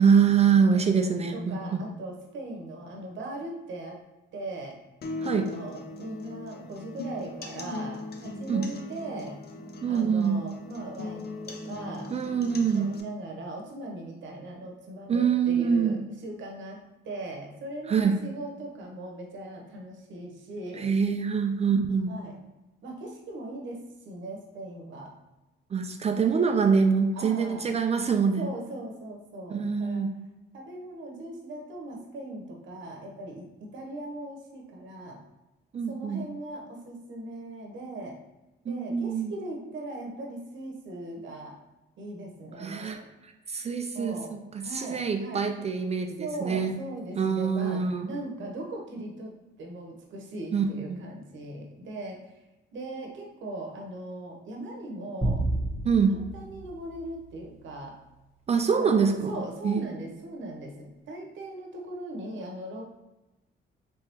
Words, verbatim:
ああ、美味しいですね。うんとか、あとスペインのあのバールってあって、うん。はい。あのみんなごじぐらいから立ち飲みうん。で、うあんの、まあ、ワインとかうん。飲みながらおつまみみたいなのをつまうん。むっていううん。習慣があって、それのはしはい。ごとかもめちゃ楽しいし、へえ、うんうんはい。まあ、景色もいいですしね、スペインは。うん。まあ、建物がね、もう全然ああ、違いますもんね。そうそうそううそう。だからん。食べ物重視だと、まあ、スペインとか、やっぱりイ、イタリアも美味しいから、うんその辺がおすすめで、うん。で、景色で言ったらやっぱりスイスがいいですあね。ースイス、そっか、そう、自はい、然いっぱはい。いってイメージですそう、ね。そうでうすね。まあ、ん。なんかどこ切り取っても美しいっていううん。感じで、で、結構、あの、山にもうん。簡単に登れるっていうか、あ、そうなんですあの、か？そう、そうえ、なんです、そうなんです。大抵のところに、あの、ロ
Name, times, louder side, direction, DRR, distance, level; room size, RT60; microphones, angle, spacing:
voice 1, 0.0-1.8 5.2-5.5 8.5-8.7 9.8-10.4 12.1-12.9 15.1-16.0 17.9-18.2 20.8-22.2 25.7-28.5 29.5-30.1 35.7-36.2 38.7-39.3 42.6-43.0 43.5-46.7 47.2-48.1 50.5-51.0 55.8-56.2 58.5-59.9, right 6 dB, 35° right, 5 dB, 0.4 m, -25 dB
voice 2, 0.7-4.0 4.3-4.8 5.2-9.4 9.9-12.1 12.7-20.9 22.1-22.3 22.8-25.1 26.1-26.4 27.1-27.6 28.4-30.0 30.5-35.2 35.9-38.2 38.6-41.6 42.0-43.1 43.9-44.3 44.6-45.4 46.2-49.3 49.6-52.2 52.7-55.4 56.1-58.0 58.7-62.8, right 1 dB, 70° right, 1 dB, 0.9 m, -39 dB
sound 1, 5.0-13.0, left 2 dB, 50° left, 0.6 m, -39 dB
sound 2, 55.2-57.8, right 2 dB, 10° right, 1.1 m, -32 dB
3.4 x 3.4 x 2.9 m, 1.0 s
cardioid pair, 90°, 20 cm